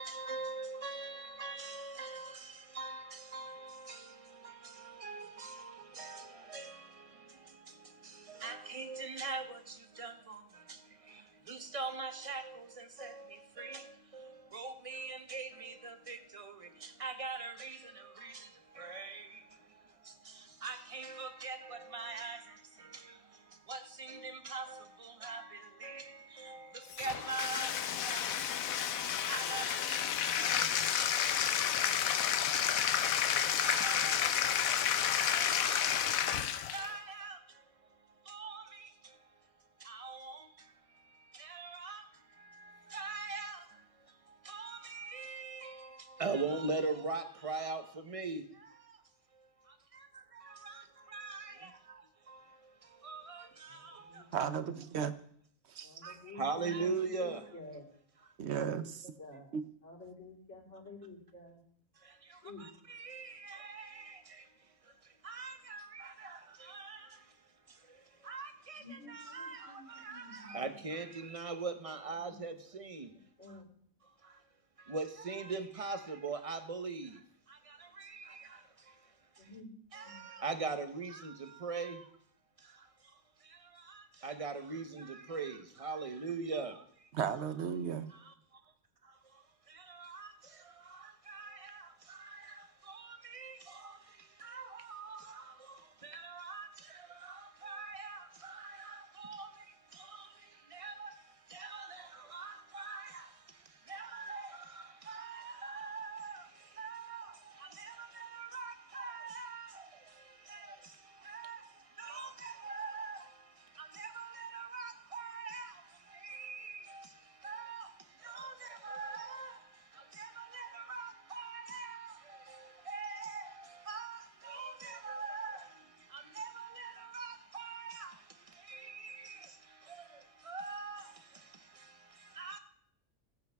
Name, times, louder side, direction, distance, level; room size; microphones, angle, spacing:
voice 1, 0.0-49.0 49.3-54.4 56.0-57.6 58.2-58.3 61.9-73.1 73.4-73.6 74.0-74.5 74.8-79.5 79.9-82.2 82.6-87.1 88.1-88.6 89.0-132.6, right 4 dB, 30° right, 0.9 m, -43 dB
Bathtub (filling or washing), 26.9-36.9, left 9 dB, 80° left, 1.1 m, -31 dB
voice 2, 53.7-54.6 55.8-56.9 57.2-57.8 58.5-58.8 59.2-59.6 59.8-61.6 62.4-62.6 68.8-70.6 72.3-72.4 73.4-73.6 79.4-79.7 80.0-80.2, left 2 dB, 55° left, 4.5 m, -51 dB
voice 3, 54.3-55.1 55.7-56.0 58.4-59.1 59.5-59.6 87.1-88.1, right 7 dB, 60° right, 0.9 m, -35 dB
19.5 x 8.4 x 3.5 m
omnidirectional pair, 1.4 m